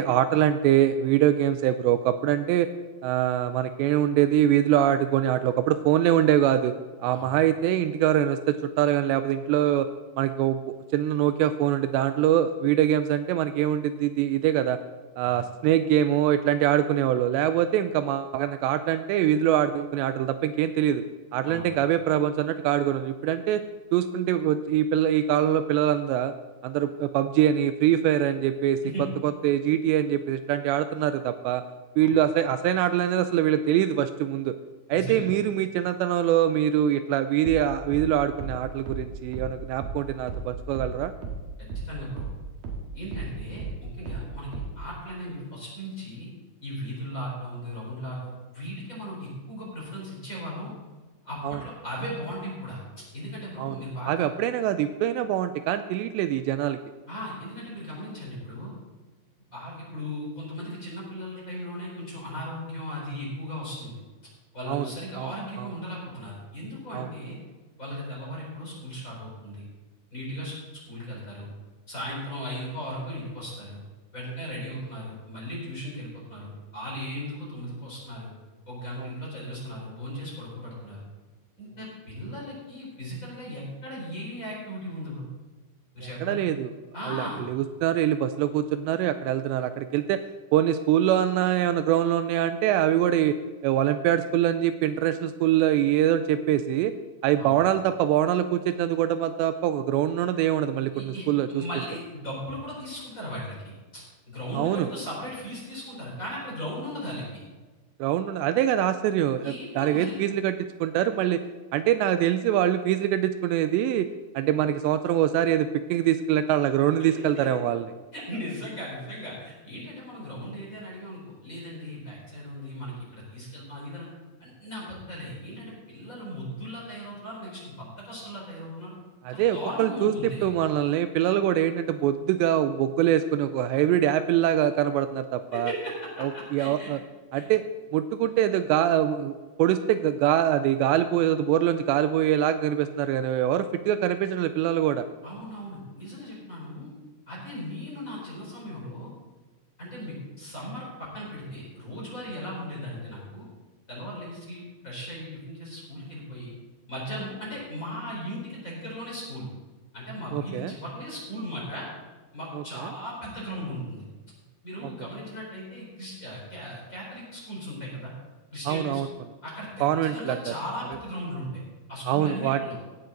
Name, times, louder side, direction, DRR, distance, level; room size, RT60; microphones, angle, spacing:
voice 1, 0.0-2.7 3.0-6.7 7.0-9.9 10.2-14.8 15.2-21.0 21.3-23.6 23.9-26.3 26.6-31.6 32.0-34.5 34.9-41.1 51.4-51.6 53.6-53.8 54.1-56.8 64.7-64.9 65.2-65.3 65.6-65.7 66.9-67.1 79.0-79.1 86.2-86.7 87.0-90.2 90.5-93.4 93.6-96.9 97.2-101.6 104.5-104.9 108.0-111.4 111.7-114.1 114.4-117.9 129.3-130.1 130.4-135.7 136.2-137.0 137.3-137.7 137.9-145.1 160.3-160.7 162.5-162.9 168.7-169.1 169.8-170.5 172.1-172.6, right 11 dB, 85° right, 10 dB, 2.7 m, -24 dB
voice 2, 34.9-35.3 41.6-42.3 42.9-44.5 44.8-46.3 46.6-50.7 51.2-54.2 57.1-58.7 59.5-64.0 64.5-67.4 67.8-69.7 70.1-70.5 70.9-71.5 71.9-73.8 74.1-78.3 78.7-81.0 81.6-85.3 85.9-86.5 86.9-87.4 97.4-97.6 100.9-101.3 101.6-107.4 109.4-110.2 117.0-117.5 118.1-124.1 124.4-129.0 129.3-130.5 135.5-136.9 137.3-137.5 145.2-146.9 147.3-149.1 149.8-153.5 153.9-156.5 156.9-159.5 159.9-161.9 162.3-164.0 164.6-168.1 168.5-169.0 169.4-171.6 171.9-172.8, equal, 20° left, -5 dB, 4.4 m, -37 dB
sound 1, 37.4-42.4 42.6-44.9, right 4 dB, 65° right, 3.4 m, -35 dB
16.5 x 9.5 x 3.9 m, 1.3 s
omnidirectional pair, 5.1 m